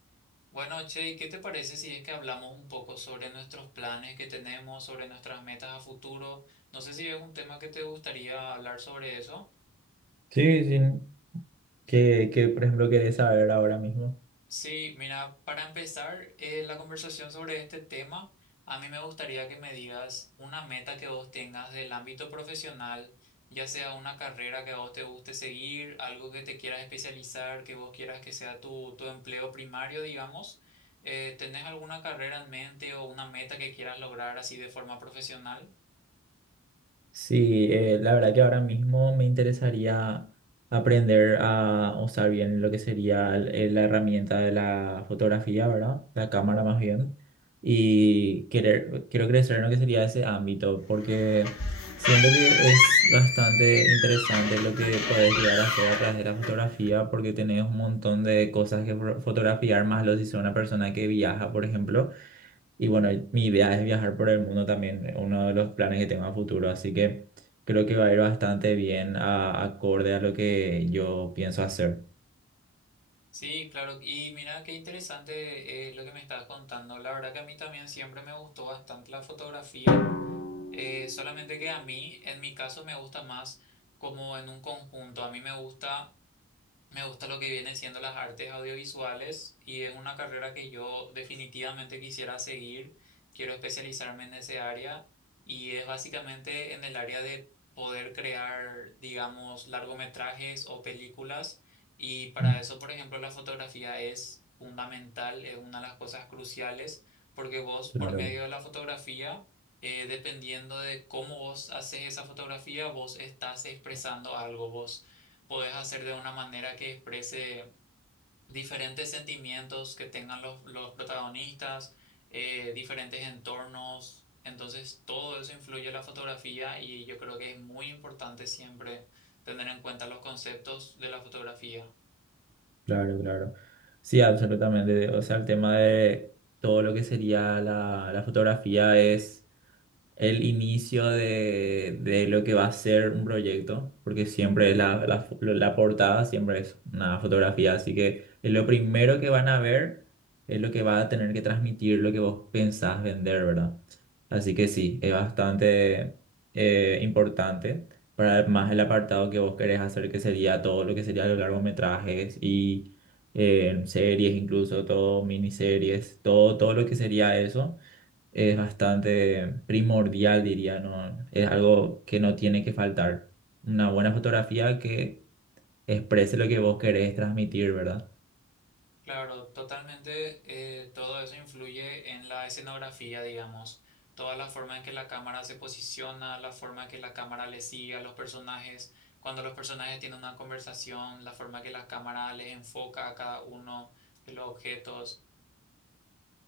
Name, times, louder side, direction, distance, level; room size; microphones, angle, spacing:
voice 1, 0.5-9.4 11.9-12.0 14.5-18.3 18.7-35.7 73.3-80.0 80.7-83.7 84.0-86.1 86.9-95.0 95.5-97.4 97.8-109.4 109.8-117.7 118.5-131.9 179.0-195.2, left 2 dB, 35° left, 1.0 m, -39 dB
voice 2, 10.3-11.1 11.9-14.1 37.1-40.3 40.7-47.1 47.6-51.6 52.0-62.5 62.8-67.2 67.7-72.0 102.4-102.5 108.0-108.3 132.9-133.5 134.0-136.3 136.6-139.3 140.2-150.0 150.5-153.8 154.3-156.1 156.5-157.8 158.2-162.9 163.3-167.7 168.3-173.2 173.6-175.2 175.9-178.0, right 4 dB, 40° right, 0.4 m, -25 dB
sound 1, 51.1-56.9, left 5 dB, 75° left, 0.8 m, -24 dB
Drum, 79.9-82.0, left 3 dB, 55° left, 0.4 m, -29 dB
3.7 x 2.9 x 4.1 m
head